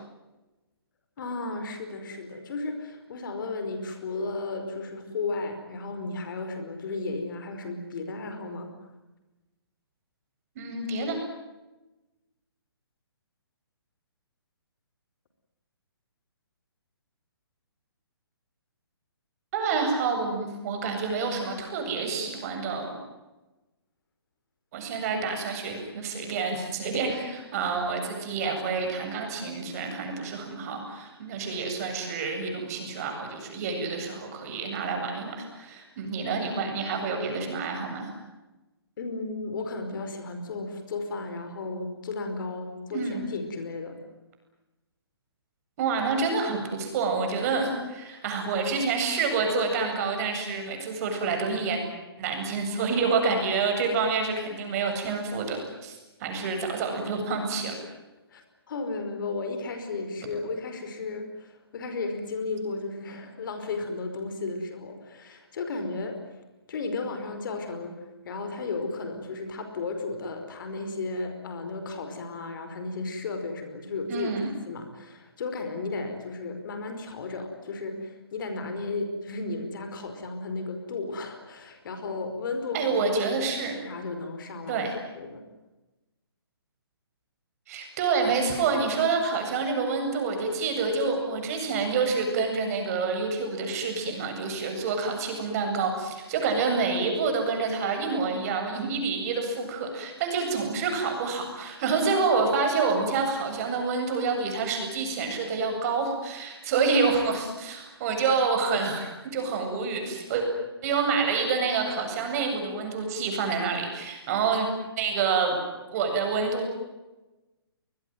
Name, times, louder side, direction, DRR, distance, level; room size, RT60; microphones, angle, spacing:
voice 1, 1.2-8.7 39.0-44.0 58.3-66.2 66.7-74.3 74.7-83.0 83.8-84.9 85.1-85.4, left 3 dB, 55° left, 7 dB, 5.3 m, -34 dB
voice 2, 10.5-11.2 19.5-22.9 24.7-38.1 42.9-43.2 45.8-51.8 52.2-57.8 74.1-74.5 82.7-83.8 84.7-84.9 87.7-110.5 110.8-114.7 115.0-115.6 115.9-116.7, right 4 dB, 40° right, 4 dB, 7.9 m, -28 dB
25.5 x 21.5 x 9.5 m, 1.1 s
hypercardioid pair, 140°, 13 cm